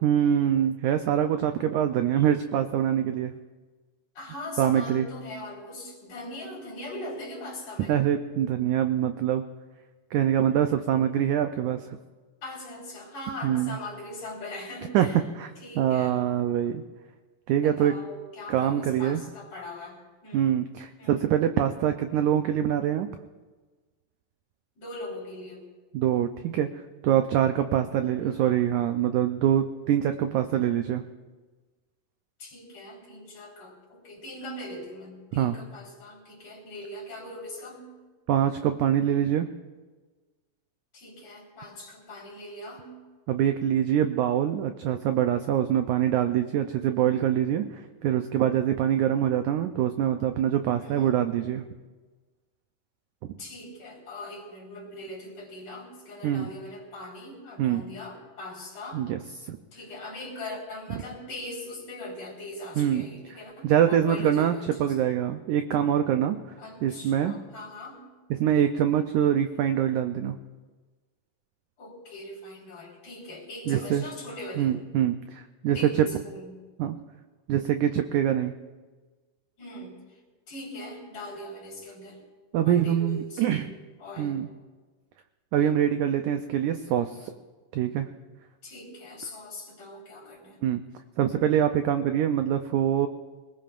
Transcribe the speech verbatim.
हम्म है सारा कुछ आपके पास धनिया मिर्च पास्ता बनाने के लिए, हाँ, सामग्री। सामान तो है ऑलमोस्ट। धनिया धनिया भी डलता है क्या पास्ता में? अरे धनिया मतलब, कहने का मतलब सब सामग्री है आपके पास। अच्छा अच्छा, हाँ हाँ, हम्म। सामग्री सब है। ठीक है। हाँ भाई। ठीक है तो एक बताओ क्या काम फेमस करिए। पास्ता पड़ा हुआ है? हम्म। हम्म। सबसे पहले पास्ता कितने लोगों के लिए बना रहे हैं आप? दो लोगों के लिए। दो, ठीक है। तो आप चार कप पास्ता ले, सॉरी हाँ मतलब दो तीन चार कप पास्ता ले लीजिए। ठीक है, तीन चार कप, ओके, तीन कप ले लेती हूँ मैं। तीन हाँ। कप पास्ता, ठीक है, ले लिया। क्या करूँ अब इसका? पाँच कप पानी ले लीजिए। ठीक है, पाँच कप पानी ले लिया। अब एक लीजिए बाउल अच्छा सा बड़ा सा, उसमें पानी डाल दीजिए, अच्छे से बॉईल कर लीजिए। फिर उसके बाद जैसे ही पानी गर्म हो जाता है ना, तो उसमें मतलब अपना जो पास्ता है वो हम्म। डाल दीजिए। ठीक है, अ, एक मिनट में ले लेती हूँ पतीला। इसके अंदर हम्म। डाल दिया मैंने पानी। अब हम्म। डाल दिया पास्ता। यस। ठीक है, अब ये गरम मतलब तेज उस पे कर दिया, तेज आंच पे, हम्म। ठीक है ना? ज़्यादा और तेज़ मत बॉईल हो करना, जाएगा अच्छे चिपक से। जाएगा। एक काम और करना, इसमें अच्छा, हाँ हाँ। इसमें एक चम्मच रिफाइंड ऑयल डाल देना। ओके, रिफाइंड ऑयल, ठीक है, एक जिससे चम्मच ना, छोटे वाली। हम्म हम्म जिससे टेबल चिप स्पून। हाँ, जिससे कि चिपकेगा नहीं। हम्म। ठीक है, डाल दिया मैंने इसके अंदर। अभी वन हम टेबल स्पून ऑयल। हम्म अभी हम रेडी कर लेते हैं इसके लिए सॉस। ठीक है। ठीक है, सॉस बताओ क्या करना है। हम्म सबसे पहले आप एक काम करिए, मतलब वो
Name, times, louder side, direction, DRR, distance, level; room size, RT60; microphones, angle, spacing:
voice 1, 0.0-3.3 4.6-5.1 7.9-9.4 10.1-12.0 13.4-13.8 14.9-15.5 15.8-16.8 17.5-17.9 18.5-19.2 20.3-23.1 25.9-26.7 27.0-31.0 35.3-35.6 38.3-39.5 43.3-51.6 53.2-53.3 56.2-56.5 57.6-57.8 58.9-59.2 59.5-59.6 60.9-61.0 62.8-63.1 63.6-66.4 66.8-67.4 68.4-70.4 73.7-74.0 74.6-76.1 76.8-77.0 77.5-78.6 82.5-83.7 84.2-84.5 85.5-87.3 87.7-88.1 90.6-90.8 91.2-93.1, right 10 dB, 80° right, 7 dB, 1.8 m, -24 dB
voice 2, 4.1-8.0 12.4-15.2 15.6-16.2 17.6-20.5 21.0-21.4 24.8-25.6 28.2-28.6 32.4-37.9 40.9-43.0 50.8-51.2 53.4-59.1 59.7-65.1 66.6-68.1 71.8-74.7 75.7-76.6 79.6-80.2 80.5-82.2 82.6-84.4 88.6-90.6, left 1 dB, 45° left, -4 dB, 5.1 m, -41 dB
26.0 x 19.5 x 2.5 m, 1.3 s
omnidirectional pair, 4.1 m